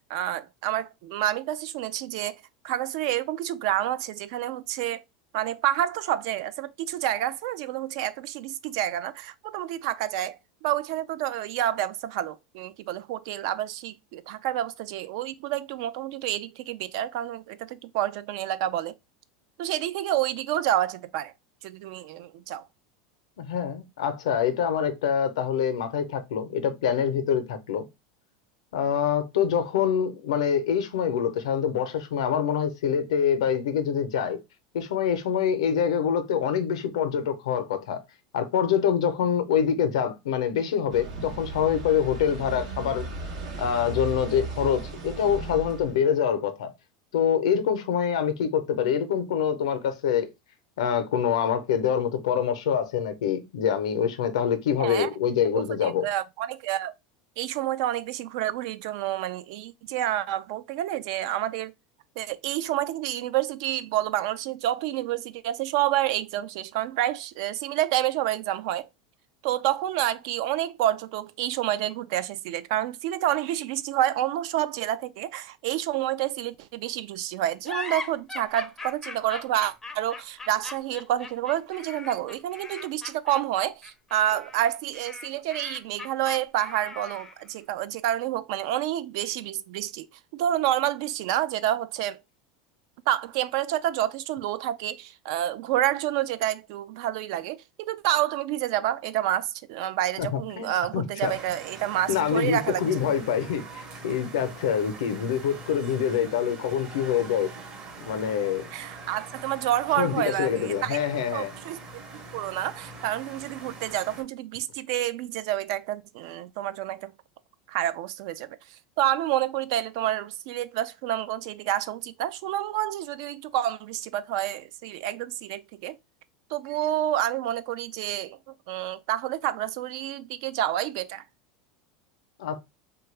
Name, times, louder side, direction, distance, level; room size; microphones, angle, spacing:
voice 1, 0.1-2.4 2.6-5.0 5.3-18.9 19.6-21.3 21.6-22.7 54.8-55.1 55.5-56.9 57.4-61.7 62.2-68.9 69.4-90.1 90.3-92.2 93.1-103.1 108.7-111.8 112.3-117.1 117.7-118.5 119.0-126.0 126.5-128.4 128.7-131.2, right 12 dB, 65° right, 0.3 m, -28 dB
voice 2, 23.4-27.9 28.7-34.4 34.7-38.0 38.3-43.1 43.6-46.7 47.1-50.3 50.8-56.1 100.2-101.3 102.1-107.5 108.0-108.7 110.0-111.5 132.4-132.6, left 8 dB, 85° left, 0.6 m, -25 dB
sound 1, 40.9-46.0, right 2 dB, 85° right, 0.9 m, -36 dB
sound 2, 77.6-87.5, left 3 dB, 15° left, 0.4 m, -40 dB
sound 3, 101.2-114.2, right 3 dB, 45° right, 0.9 m, -44 dB
2.8 x 2.2 x 3.2 m
supercardioid pair, 110°, 3 cm